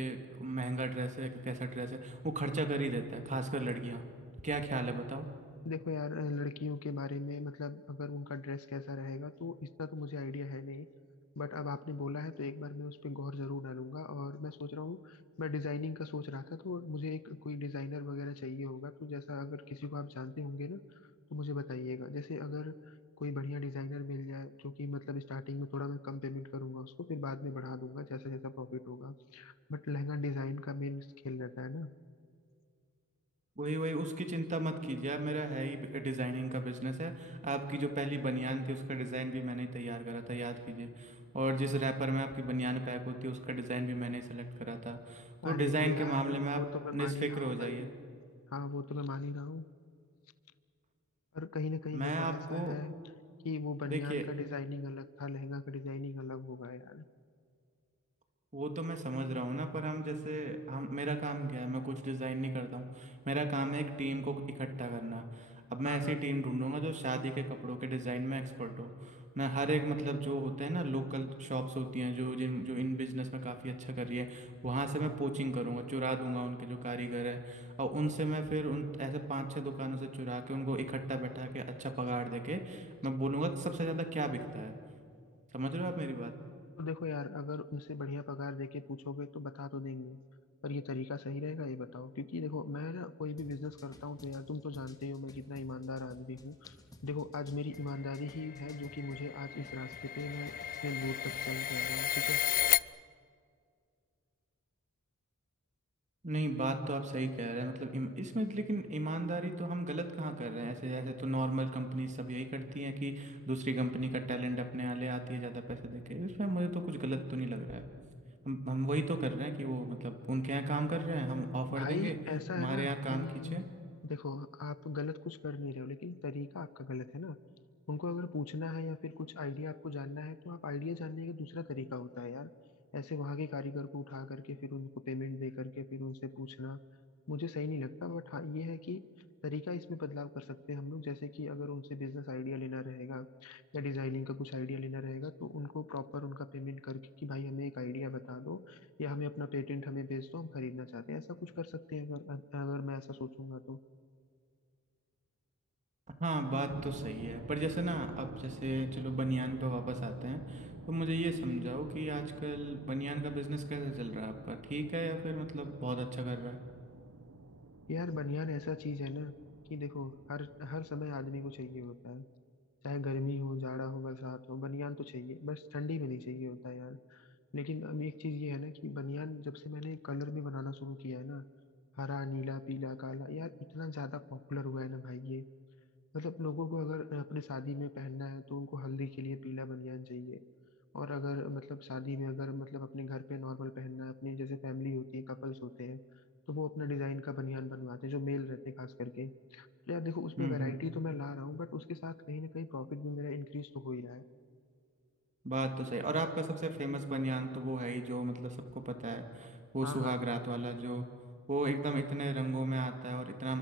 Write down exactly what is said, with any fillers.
महंगा ड्रेस है कैसा ड्रेस है, वो खर्चा कर ही देता है, खासकर लड़कियां। क्या ख्याल है बताओ। देखो यार, लड़कियों के बारे में मतलब अगर उनका ड्रेस कैसा रहेगा तो इसका तो मुझे आइडिया है नहीं। बट अब आपने बोला है तो एक बार मैं उस पर गौर जरूर डालूंगा। और मैं सोच रहा हूँ, मैं डिजाइनिंग का सोच रहा था तो मुझे एक कोई डिजाइनर वगैरह चाहिए होगा। तो जैसा अगर किसी को आप जानते होंगे ना तो मुझे बताइएगा। जैसे अगर कोई बढ़िया डिजाइनर मिल जाए जो कि मतलब स्टार्टिंग में थोड़ा मैं कम पेमेंट करूंगा उसको, फिर बाद में बढ़ा दूंगा जैसा जैसा प्रॉफिट होगा। बट लहंगा डिजाइन का मेन खेल रहता है ना। वही वही, उसकी चिंता मत कीजिए आप, मेरा है ही डिज़ाइनिंग का बिजनेस है। आपकी जो पहली बनियान थी उसका डिज़ाइन भी मैंने ही तैयार करा था, याद कीजिए। और जिस रैपर में आपकी बनियान पैक होती है उसका डिज़ाइन भी मैंने ही सेलेक्ट करा था। तो अरे तो डिज़ाइन के यार मामले में वो तो आप मैं मान ही रहा निस्फिक्र हो हूँ भाई। जाइए। हाँ वो तो मैं मान ही रहा हूँ। पर कहीं ना कहीं मैं देखो ऐसा आपको, है कि वो बनियान का देखिए, डिजाइनिंग अलग था, लहंगा का डिजाइनिंग अलग होगा यार। वो तो मैं समझ रहा हूँ ना, पर हम जैसे, हम मेरा काम क्या है, मैं कुछ डिज़ाइन नहीं करता हूँ। मेरा काम है एक टीम को इकट्ठा करना। अब मैं हाँ ऐसी हाँ। टीम ढूंढूंगा जो शादी के कपड़ों के डिज़ाइन में एक्सपर्ट हो। मैं हर एक, मतलब जो होते हैं ना लोकल शॉप्स होती हैं जो जिन जो इन बिज़नेस में काफ़ी अच्छा कर रही है, वहाँ से मैं पोचिंग करूँगा, चुरा दूंगा उनके जो कारीगर है, और उनसे मैं फिर उन ऐसे पाँच छः दुकानों से चुरा के उनको इकट्ठा बैठा के अच्छा पगार दे के मैं बोलूँगा कि सबसे ज़्यादा क्या बिकता है। समझ रहे हो आप मेरी बात। तो देखो यार, अगर उनसे बढ़िया पगार देके पूछोगे तो बता तो देंगे। पर ये तरीका सही रहेगा ये बताओ? क्योंकि देखो मैं ना कोई भी बिजनेस करता हूँ तो यार तुम तो जानते ही हो मैं कितना ईमानदार आदमी हूँ। देखो आज मेरी ईमानदारी ही है जो कि मुझे आज इस रास्ते पे मैं इतने दूर तक चल के आया हूँ, ठीक है। नहीं, बात तो आप सही कह रहे हैं, मतलब इम, इसमें लेकिन ईमानदारी तो हम गलत कहाँ कर रहे हैं? ऐसे ऐसे तो नॉर्मल कंपनी सब यही करती हैं कि दूसरी कंपनी का टैलेंट अपने यहाँ ले आती है ज़्यादा पैसे देके। इसमें मुझे तो कुछ गलत तो नहीं लग रहा है। हम हम वही तो कर रहे हैं कि वो मतलब उनके यहाँ काम कर रहे हैं, हम ऑफर भाई देंगे, ऐसा है ना हमारे यहाँ काम कि कीजिए। देखो, आप गलत कुछ कर नहीं रहे हो लेकिन तरीका आपका गलत है ना। उनको अगर पूछना है या फिर कुछ आइडिया आपको जानना है तो आप आइडिया जानने का दूसरा तरीका होता है यार। ऐसे वहां के कारीगर को उठा करके फिर उनको पेमेंट दे करके फिर उनसे पूछना मुझे सही नहीं लगता। बट हाँ ये है कि तरीका इसमें बदलाव कर सकते हैं हम लोग। जैसे कि अगर उनसे बिजनेस आइडिया लेना रहेगा या डिजाइनिंग का कुछ आइडिया लेना रहेगा तो उनको प्रॉपर उनका पेमेंट करके कि भाई हमें एक आइडिया बता दो या हमें अपना पेटेंट हमें बेच दो, हम खरीदना चाहते हैं, ऐसा कुछ कर सकते हैं अगर अगर मैं ऐसा सोचूंगा तो। हाँ, बात तो सही है, पर जैसे ना, अब जैसे चलो बनियान पे वापस आते हैं, तो मुझे ये समझाओ कि आजकल बनियान का बिजनेस कैसे चल रहा है आपका? ठीक है या फिर मतलब बहुत अच्छा कर रहा है? यार बनियान ऐसा चीज है ना कि देखो हर हर समय आदमी को चाहिए होता है। चाहे गर्मी हो, जाड़ा हो, बरसात हो, बनियान तो चाहिए, बस ठंडी में नहीं चाहिए होता है यार। लेकिन अब एक चीज ये है ना कि बनियान जब से मैंने कलर में बनाना शुरू किया है ना, हरा नीला पीला काला, यार इतना ज्यादा पॉपुलर हुआ है ना भाई ये। मतलब लोगों को अगर अपने शादी में पहनना है तो उनको हल्दी के लिए पीला बनियान चाहिए। और अगर मतलब शादी में अगर मतलब अपने घर पे नॉर्मल पहनना है, अपनी जैसे फैमिली होती है, कपल्स होते हैं, तो वो अपना डिजाइन का बनियान बनवाते हैं जो मेल रहते हैं खास करके। तो यार देखो उसमें हम्म वैरायटी तो मैं हम्म। ला रहा हूँ बट उसके साथ कहीं ना कहीं प्रॉफिट भी मेरा इंक्रीज तो हो ही रहा है। बात तो सही। और आपका सबसे फेमस बनियान तो वो है ही जो मतलब सबको पता है, वो हाँ हाँ। सुहाग रात वाला जो, वो एकदम इतने रंगों में आता है और इतना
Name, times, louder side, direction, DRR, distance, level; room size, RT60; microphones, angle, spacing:
voice 1, 0.0-4.0 4.4-5.3 33.6-46.6 46.9-47.9 51.9-52.8 53.8-54.2 58.5-84.7 85.5-86.3 106.2-117.9 118.4-122.2 122.6-123.6 156.2-166.6 200.4-200.7 205.4-211.1 211.5-213.6, right 1 dB, 35° right, 8 dB, 2.2 m, -35 dB
voice 2, 5.6-10.9 11.4-20.8 21.3-31.9 45.4-47.9 48.5-49.7 51.3-52.9 53.4-57.1 65.8-66.2 86.8-90.2 90.6-96.8 97.0-100.5 100.8-102.4 121.7-123.6 124.0-127.4 127.9-132.5 132.9-136.8 137.3-139.0 139.4-153.8 167.9-169.3 169.7-172.2 172.8-177.3 177.5-181.5 182.0-185.5 186.1-190.4 190.9-196.0 196.5-204.2 209.8-210.2, left 3 dB, 75° left, 16 dB, 0.7 m, -39 dB
sound 1, 93.4-99.3 99.6-102.1, left 1 dB, 15° left, 2.3 m, -57 dB
sound 2, 98.0-102.8, left 11 dB, 40° left, 0.5 m, -34 dB
sound 3, 156.7-171.9, right 2 dB, 80° right, 1.1 m, -50 dB
26.0 x 24.5 x 6.4 m, 2.3 s
head